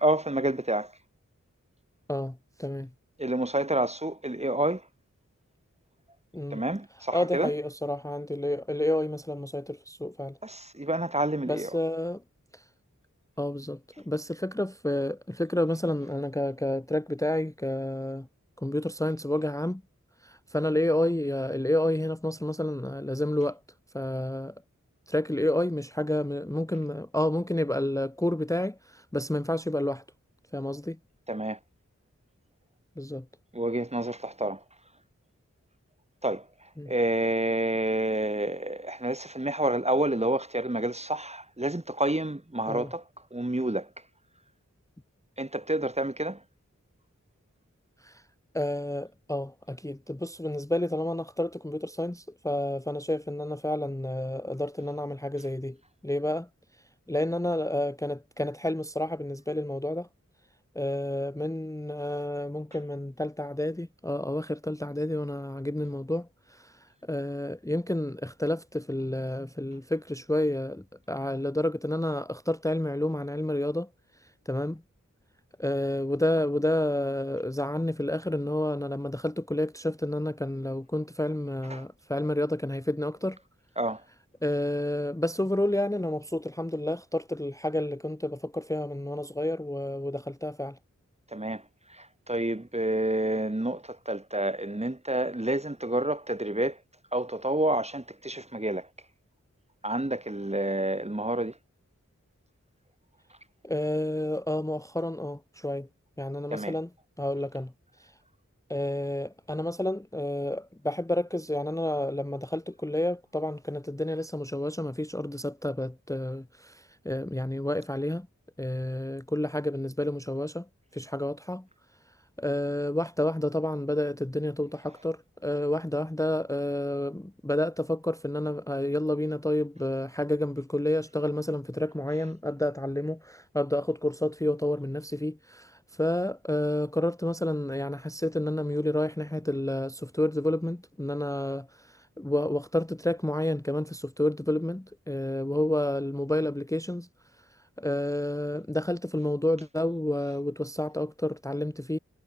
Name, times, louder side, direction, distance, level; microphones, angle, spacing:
voice 1, 0.0-0.9 3.2-4.9 6.5-7.5 10.4-11.7 31.3-31.6 33.5-34.6 36.2-43.0 43.3-43.9 45.4-46.4 81.7-81.8 83.8-84.0 91.3-96.8 97.1-98.9 99.8-101.6 106.5-106.8, right 1 dB, 20° right, 1.4 m, -29 dB
voice 2, 2.1-2.9 6.3-6.6 7.1-10.4 11.5-12.2 12.5-12.6 13.4-18.3 18.6-19.8 20.2-23.6 23.9-24.5 25.1-30.0 30.5-31.0 33.0-33.3 36.8-36.9 42.7-42.9 48.0-48.2 48.5-55.8 56.0-56.5 57.1-60.1 60.7-73.9 74.5-74.8 75.6-83.4 84.4-90.8 103.6-105.9 106.2-106.9 107.2-107.7 108.0-108.1 108.7-118.3 118.6-120.7 120.9-121.7 122.4-147.1 147.8-152.0, left 1 dB, 10° left, 0.9 m, -30 dB
wide cardioid pair, 50°, 30 cm